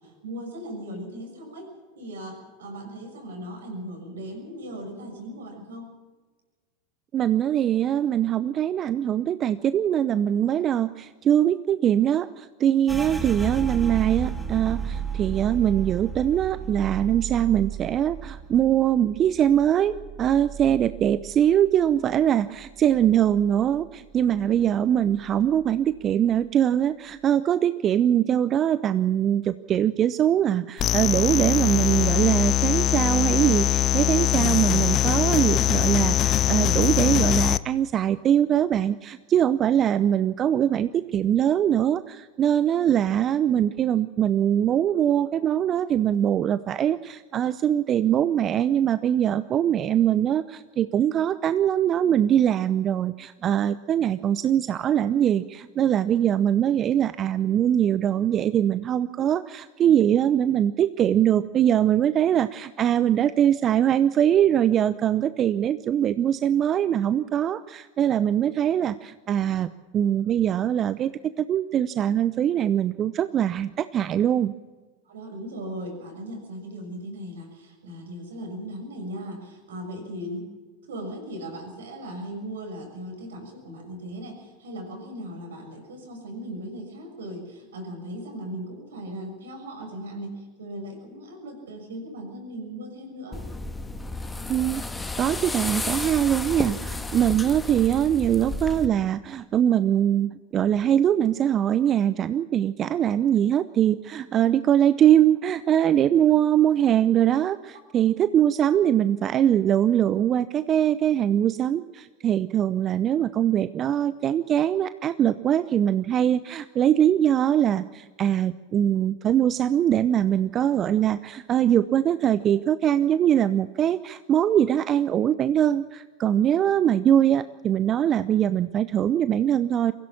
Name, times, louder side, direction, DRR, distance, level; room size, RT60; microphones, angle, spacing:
voice 1, 0.0-5.9 63.2-63.3 75.0-80.5 80.9-93.4 108.0-108.1, equal, 75° right, 4 dB, 6.5 m, -38 dB
voice 2, 7.1-69.7 69.9-71.1 71.4-74.5 94.5-94.8 95.2-129.9, right 10 dB, 35° right, 14 dB, 0.6 m, -22 dB
sound 1, 12.9-22.3 22.6-23.8 24.1-24.6 25.1-25.6, right 6 dB, 5° right, 2.2 m, -34 dB
sound 2, 30.8-37.6, left 13 dB, 40° left, 0.6 m, -22 dB
sound 3, 93.3-98.9, left 2 dB, 10° left, 1.6 m, -32 dB
23.0 x 16.0 x 7.2 m, 1.3 s
hypercardioid pair, 90°, 0 cm